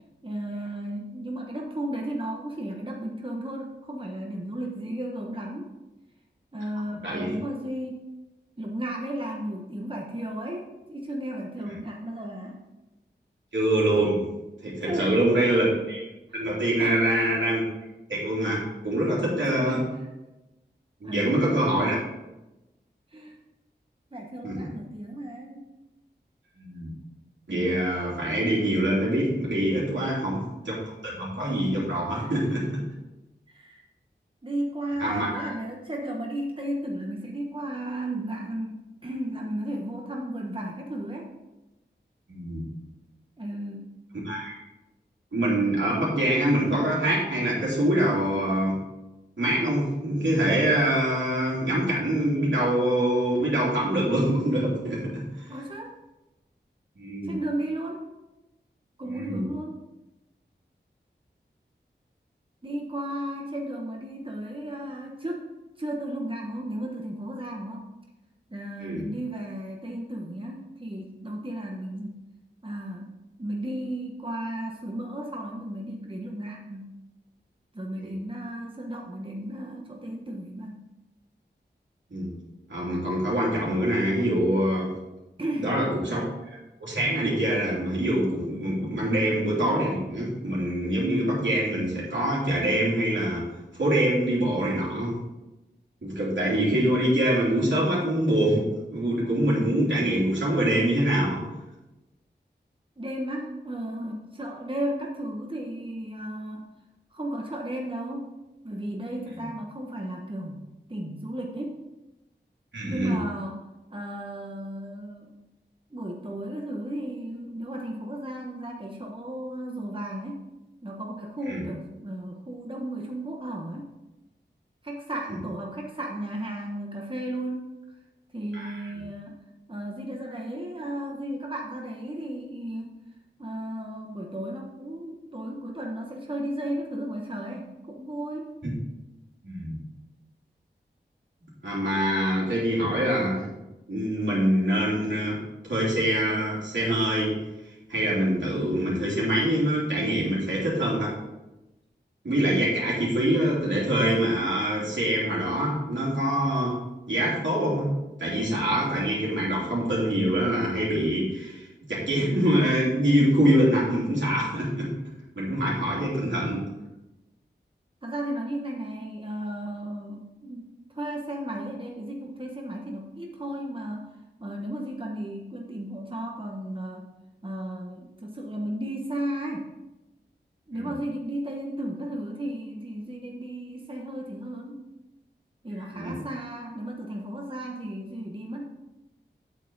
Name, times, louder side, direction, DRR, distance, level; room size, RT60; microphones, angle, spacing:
voice 1, 0.2-5.7 6.5-8.1 8.6-12.6 14.8-15.4 16.3-16.4 16.8-17.0 19.5-19.9 21.0-21.4 23.1-23.4 24.1-25.7 32.1-32.5 33.5-33.8 34.4-41.3 43.4-43.9 55.5-56.0 57.2-58.1 59.0-59.8 62.6-65.5 65.8-67.9 68.5-72.2 72.6-73.1 73.4-76.9 77.7-80.8 85.4-85.7 103.0-106.7 107.1-108.3 108.6-111.8 112.9-115.3 115.9-120.4 120.8-123.9 124.8-127.8 128.3-129.4 129.7-132.9 133.4-138.5 168.0-170.7 170.9-174.0 174.4-177.1 177.4-179.7 180.7-184.9 185.6-188.6, right 1 dB, 30° right, 0 dB, 1.2 m, -34 dB
voice 2, 7.0-7.4 11.7-11.8 13.5-14.2 14.6-16.0 16.3-17.6 18.1-19.8 21.0-22.0 24.4-24.6 26.6-26.9 27.5-30.8 31.0-32.8 35.0-35.5 42.3-42.6 44.2-44.6 45.3-48.8 49.4-55.2 57.0-57.4 59.1-59.4 68.8-69.0 78.0-78.1 82.1-82.3 82.7-84.9 85.6-93.4 93.8-95.2 96.0-101.4 112.7-113.2 121.5-121.6 128.5-128.8 138.6-138.7 139.4-139.8 141.6-143.5 143.9-145.4 145.6-147.3 147.9-151.1 152.2-156.8 157.1-157.9 158.2-164.9 165.4-166.6 180.7-180.9 185.9-186.1, right 1 dB, 80° right, -6 dB, 3.5 m, -25 dB
8.2 x 7.5 x 4.0 m, 1.0 s
wide cardioid pair, 50°, 19 cm